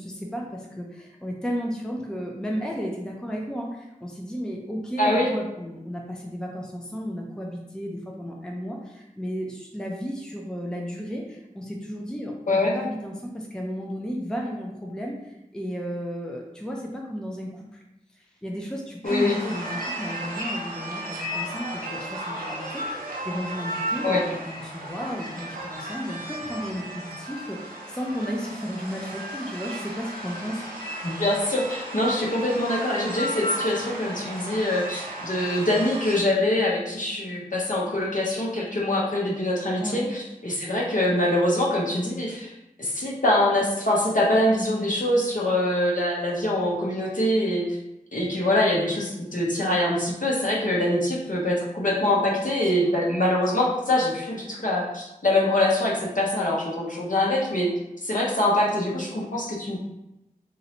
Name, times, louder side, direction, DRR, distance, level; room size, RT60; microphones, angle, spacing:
voice 1, 0.0-17.8 18.2-30.8 39.8-40.1 52.4-53.0, equal, 5° left, -1 dB, 0.5 m, -33 dB
voice 2, 5.0-5.3 12.5-12.7 19.0-19.4 24.0-24.2 31.0-42.5 42.8-47.7 48.1-57.7 58.0-59.8, left 1 dB, 60° left, -4 dB, 0.9 m, -24 dB
sound 1, 19.0-36.2, equal, 75° right, 0.7 m, -34 dB
3.1 x 2.6 x 2.9 m, 0.91 s
wide cardioid pair, 45°, 15 cm